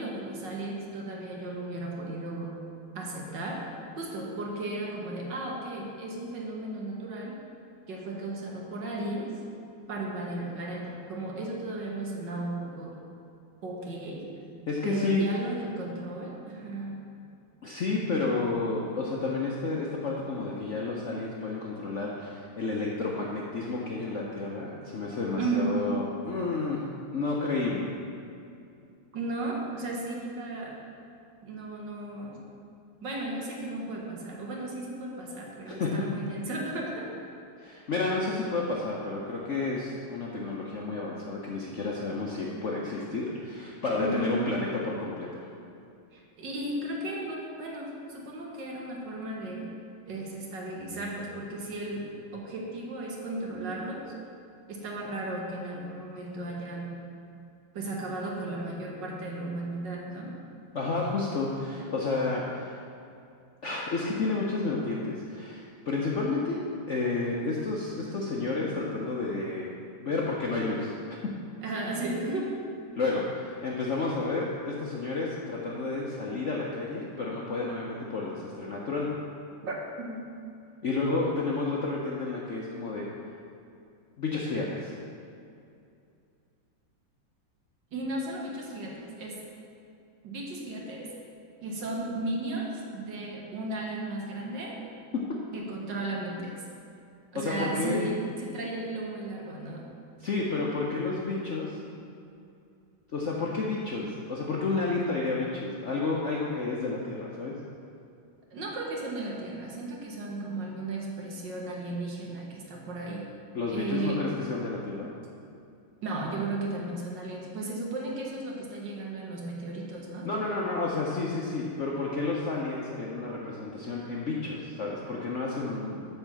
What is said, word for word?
Quizá al inicio todavía yo lo hubiera podido aceptar, justo porque era como de, ah, ok, es un fenómeno natural que fue causado por aliens para invadir el planeta. Como eso todavía me sonaba un poco ok, Es que pero ya lo sí, del control, ajá. sí, pero, o sea, también este, esta parte como de que ya los aliens pueden controlar el electromagnetismo que hay en la Tierra, se me hace demasiado, Ujú. mm, no creíble. No, o sea, sí, neta, no, no. Bueno, yo sé que no puede pasar, o bueno, sí, sí puede pasar, pero está muy denso. Mira, no sé si puede pasar, pero creo que es una tecnología muy avanzada que ni siquiera sabemos si puede existir para detener un Ujú. planeta por completo. Y creo que, bu- bueno, supongo que era una forma de desestabilizarlos, porque si el objetivo es controlarlos, estaba raro que en algún momento hayan, pues, acabado con la mayor parte de la humanidad, ¿no? Ajá, justo. O sea, es que tiene muchas vertientes. Principalmente, eh, estos, estos señores tratando de ver por qué no hay luz. Ah, sí. Luego, empezamos a ver estos señores tratando de salir a la calle, pero no pueden obviamente por el desastre natural. Y luego tenemos la otra vertiente en la que es como de bichos gigantes. Y no solo bichos gigantes, es bichos gigantes que son minions de un alien más grande que controla mentes. O O sea, ¿por sea, sí, qué? sí trae el pelo muy largo, ¿no? Sí, pero ¿por qué los bichos? O sea, ¿por qué bichos? O sea, ¿por qué un alien traería bichos? Algo, algo que es de la Tierra, ¿sabes? No creo que sean de la Tierra, siento que son como alguna expresión alienígena que está por ahí. ¿Los bichos no crees que Eh, sean de la Tierra? no, yo creo que también son aliens. Pues se supone que eso es lo que está llegando en los meteoritos, No, ¿no? no, no, no, o sea, sí, sí, sí, pero ¿por qué los aliens serían una representación en bichos, ¿sabes? ¿Por qué no hacen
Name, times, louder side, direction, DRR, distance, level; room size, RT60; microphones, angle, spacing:
voice 1, 0.0-2.6 2.9-3.7 4.0-7.4 7.9-9.3 9.9-13.0 13.6-14.3 14.8-17.0 25.4-25.8 29.1-30.8 31.4-32.4 33.0-37.1 44.0-44.4 46.1-49.7 50.1-52.1 52.3-54.1 54.7-57.0 57.7-60.3 71.6-72.5 79.6-80.2 87.9-89.4 90.2-91.1 91.6-94.8 95.5-96.6 97.3-99.9 108.5-113.2 113.7-114.3 116.0-120.3, right 2 dB, 65° right, -1 dB, 1.9 m, -35 dB
voice 2, 14.7-15.3 17.6-26.8 27.1-27.9 35.7-36.1 37.6-45.5 60.7-62.8 63.6-66.6 66.9-69.7 70.0-70.9 73.0-79.1 80.8-83.1 84.2-84.9 95.1-95.3 97.3-98.1 100.2-101.8 103.1-107.5 113.5-115.1 120.2-126.1, left 3 dB, 55° left, -3 dB, 0.8 m, -31 dB
9.1 x 4.3 x 7.3 m, 2.5 s
omnidirectional pair, 2.2 m